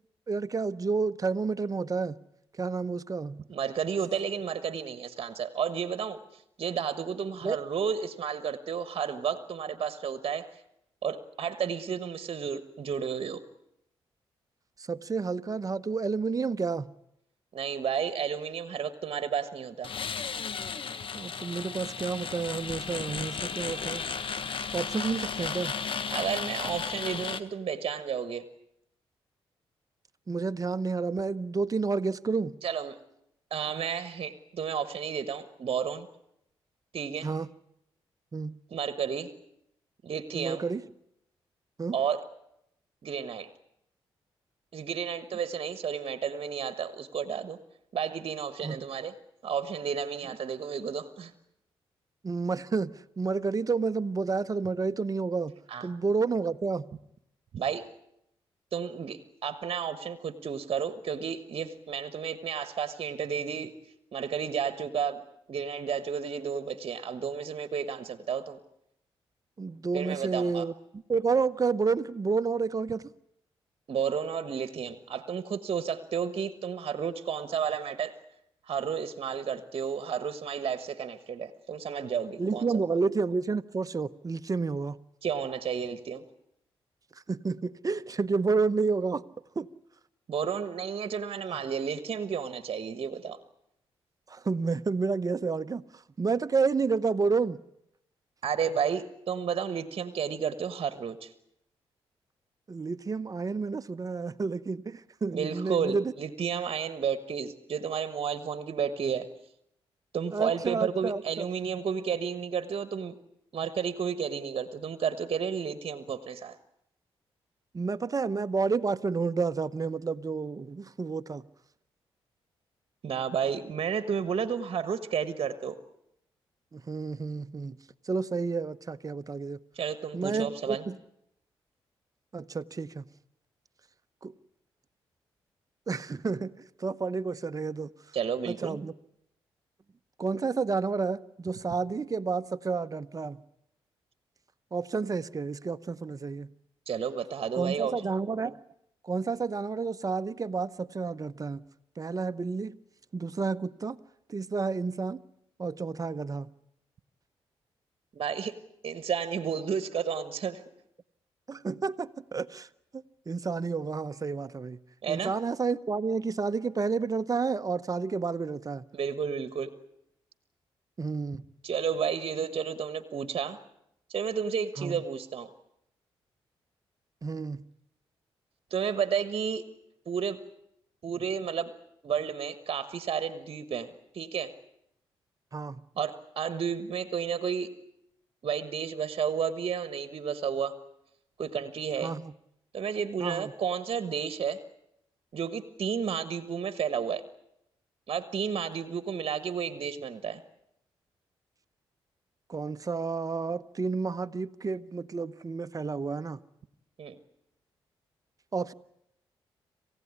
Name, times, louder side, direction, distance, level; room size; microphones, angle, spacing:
voice 1, 0.3-2.2 2.6-3.4 7.4-7.6 14.8-16.9 21.1-24.0 24.7-25.8 30.3-32.6 37.2-37.5 38.3-38.6 40.3-40.8 41.8-42.0 48.6-48.8 52.2-55.5 55.8-56.9 69.6-70.7 71.1-73.0 82.4-85.0 87.3-89.2 89.6-89.7 94.3-97.6 102.7-106.1 110.3-111.4 117.7-121.4 126.7-127.8 128.1-129.6 130.1-131.0 132.3-133.0 134.2-134.3 135.9-136.5 136.8-137.9 138.5-138.9 140.2-143.4 144.7-146.5 147.5-148.6 149.0-151.6 152.0-152.8 153.1-154.0 154.3-155.2 155.6-156.5 161.5-162.7 162.9-164.8 165.1-168.8 171.0-171.4 174.8-175.0 177.2-177.6 185.5-185.8 192.0-192.3 193.2-193.5 202.5-206.4 208.5-208.7, right 4 dB, 35° right, 0.9 m, -30 dB
voice 2, 3.5-10.6 11.0-13.4 17.5-19.9 26.1-28.5 32.6-33.0 33.5-36.1 36.9-37.3 38.7-39.3 40.0-40.6 41.9-42.2 43.0-43.5 44.7-47.6 47.9-49.1 49.4-51.3 55.7-55.9 57.5-57.9 58.7-63.7 64.1-65.2 65.5-68.6 69.9-70.6 73.9-78.2 78.7-82.7 85.2-86.2 90.3-93.4 98.4-101.3 105.3-109.3 110.1-113.2 113.5-116.6 123.0-125.8 129.7-130.8 138.1-138.8 146.9-148.1 158.1-158.6 158.8-160.6 165.0-165.3 168.9-169.7 171.6-173.6 174.1-175.5 178.7-179.6 180.1-180.4 181.0-181.7 182.0-184.5 186.0-187.7 188.4-190.7 191.4-192.1 192.7-194.6 195.3-197.2 198.1-200.4 207.0-207.2, right 7 dB, 60° right, 1.3 m, -32 dB
sound 1, 19.8-27.4, left 6 dB, 60° left, 1.4 m, -34 dB
27.0 x 16.0 x 9.7 m
cardioid pair, 70°, 10 cm